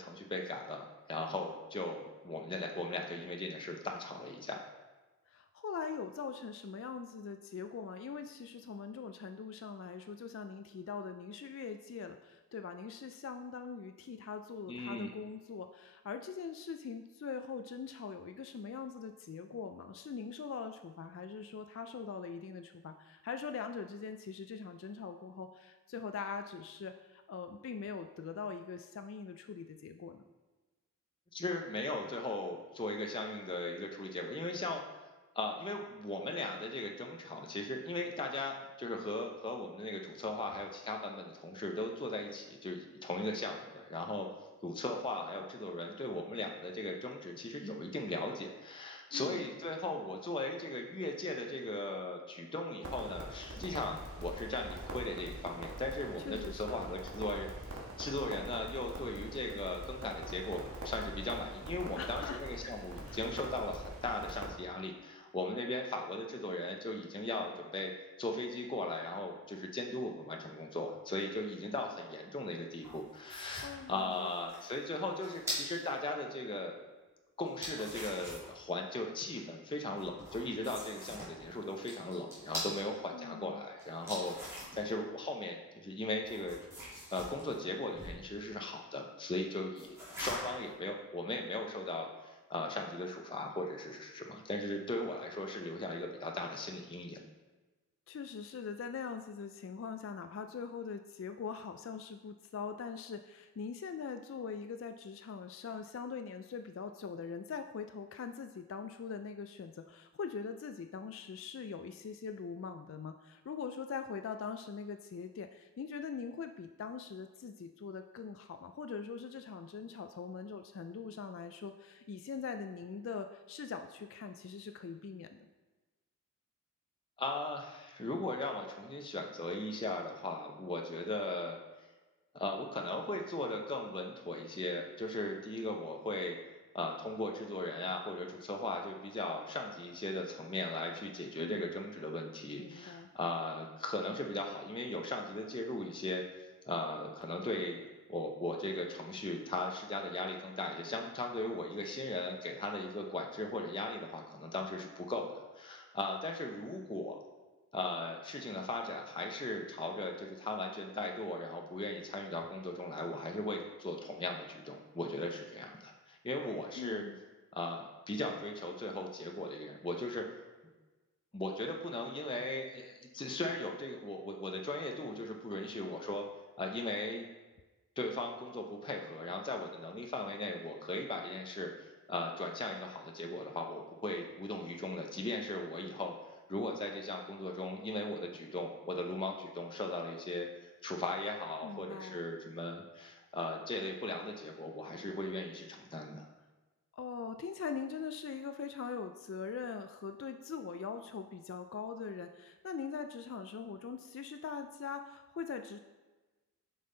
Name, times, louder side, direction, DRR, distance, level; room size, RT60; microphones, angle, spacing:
voice 1, 0.0-4.6 14.7-15.1 31.3-34.8 35.4-44.3 44.6-67.9 68.2-76.8 77.4-84.4 84.7-86.6 87.1-97.2 127.2-131.6 132.3-136.4 136.7-146.2 146.7-147.8 148.1-157.2 157.7-167.0 167.5-170.2 171.3-176.2 176.6-177.3 178.0-181.7 182.1-186.1 186.5-190.5 190.8-196.2, left 2 dB, 20° left, 3 dB, 0.6 m, -38 dB
voice 2, 5.3-30.2 49.1-49.5 56.2-56.8 62.0-62.5 63.1-63.2 73.6-74.3 83.1-83.6 98.1-125.5 141.4-141.7 142.5-143.1 166.8-167.2 191.6-192.2 196.9-205.8, left 6 dB, 60° left, 8 dB, 0.3 m, -42 dB
Crackle, 52.8-64.5, right 1 dB, 90° right, 1.4 m, -44 dB
sound 1, 72.8-75.9 77.4-78.6 80.0-82.8 83.8-84.9 86.2-88.2 89.8-90.7, equal, 10° right, 2.1 m, -43 dB
7.9 x 5.5 x 3.8 m, 1.2 s
head